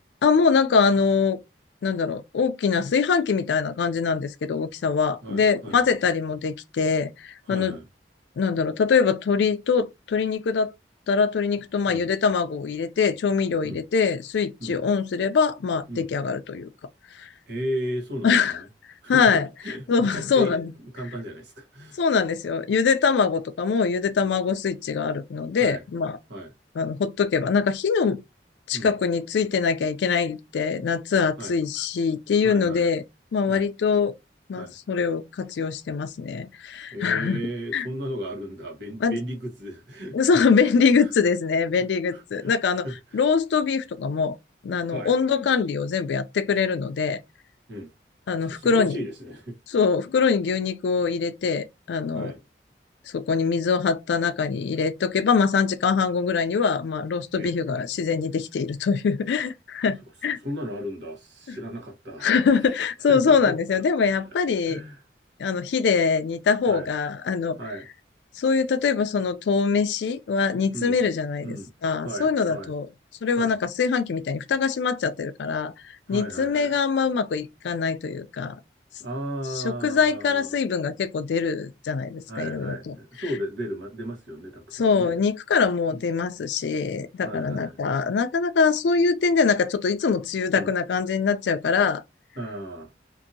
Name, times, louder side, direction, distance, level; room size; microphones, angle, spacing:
voice 1, 0.2-1.4 1.8-7.8 8.4-10.7 11.1-16.7 17.2-17.3 18.2-18.6 19.1-19.5 19.9-20.7 22.0-26.2 26.8-28.2 28.7-33.0 33.3-34.1 34.5-37.4 37.7-37.9 39.0-39.2 40.1-42.9 43.1-44.3 44.6-47.2 48.3-49.0 49.7-52.3 53.1-60.4 61.5-61.6 62.2-64.8 65.4-67.5 68.4-72.9 73.2-75.7 76.1-78.6 79.5-82.9 84.7-92.0, left 5 dB, 80° left, 0.4 m, -23 dB
voice 2, 5.2-5.9 7.5-7.8 11.9-12.1 13.6-13.8 14.6-14.8 15.9-16.1 17.5-18.6 19.0-20.6 20.9-22.0 25.6-25.8 26.3-26.5 28.7-28.9 31.4-31.5 32.4-32.8 33.5-33.6 34.5-34.7 36.9-40.3 41.0-41.1 42.1-43.2 44.9-45.1 47.7-47.9 48.5-49.6 52.1-52.4 57.3-57.5 60.4-62.4 63.1-63.5 64.7-65.0 66.7-66.9 67.6-67.9 70.7-71.0 71.4-71.7 72.0-72.7 73.4-73.5 76.1-76.7 79.0-80.6 82.3-85.2 85.9-86.0 87.2-87.8 90.5-90.7 92.3-92.9, equal, 75° right, 1.1 m, -35 dB
2.7 x 2.5 x 2.6 m
head